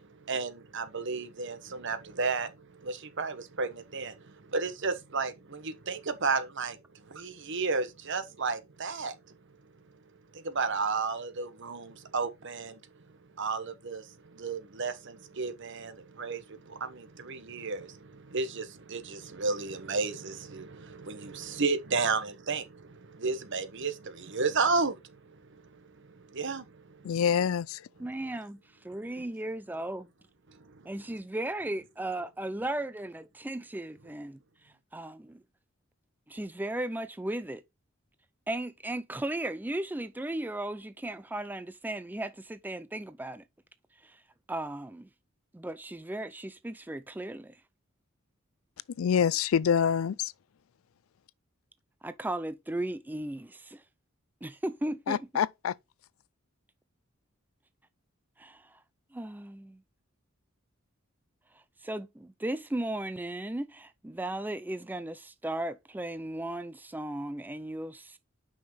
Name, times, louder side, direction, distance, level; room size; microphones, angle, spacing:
voice 1, 0.0-9.4 10.3-12.8 13.4-27.0 30.5-30.8, right 4 dB, 60° right, 1.3 m, -33 dB
voice 2, 27.0-27.8 49.0-50.3 55.1-55.7, left 7 dB, 75° left, 0.4 m, -26 dB
voice 3, 28.0-30.1 30.8-35.4 36.3-37.6 38.5-43.4 44.0-44.2 44.5-45.1 45.5-47.6 52.0-53.8 54.4-55.3 58.4-58.8 59.1-59.8 61.5-68.2, right 1 dB, 10° right, 0.4 m, -36 dB
6.0 x 5.7 x 5.6 m
head